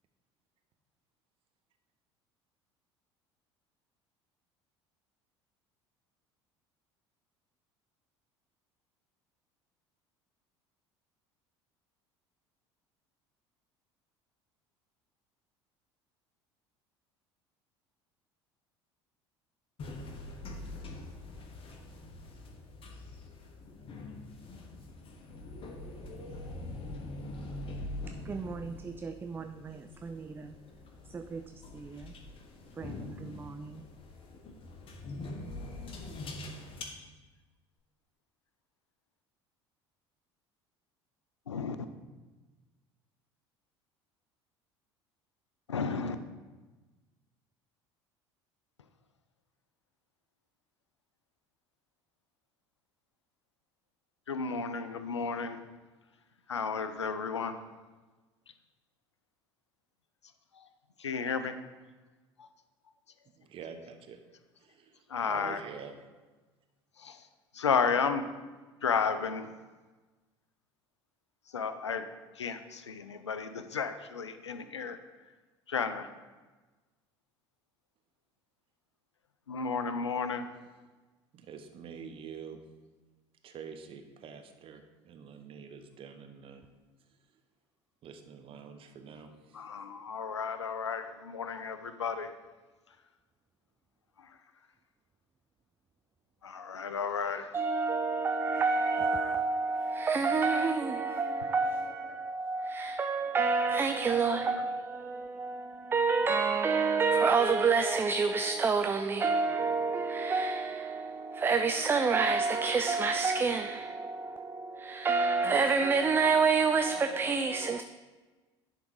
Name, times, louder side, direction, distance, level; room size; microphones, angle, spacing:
sound 1, 19.8-36.8, left 2 dB, 40° left, 1.2 m, -44 dB
voice 1, 28.3-30.5 31.1-31.4 31.7-32.1 32.8-33.8 97.5-117.8, right 4 dB, 15° right, 0.3 m, -29 dB
voice 2, 45.7-46.2 54.3-55.6 56.5-57.6 60.6-60.7 61.0-61.6 62.4-62.5 65.1-65.6 67.0-67.2 67.5-68.3 68.8-69.5 71.5-72.1 72.4-75.0 75.7-76.1 79.5-80.5 89.5-92.3 94.2-94.3 96.4-97.5 104.3-104.6, left 5 dB, 80° left, 0.5 m, -33 dB
voice 3, 63.3-64.2 64.6-66.0 81.3-82.6 83.4-86.6 88.0-89.7, right 6 dB, 40° right, 0.9 m, -47 dB
10.5 x 3.7 x 4.6 m
figure-of-eight pair, 65°, 14 cm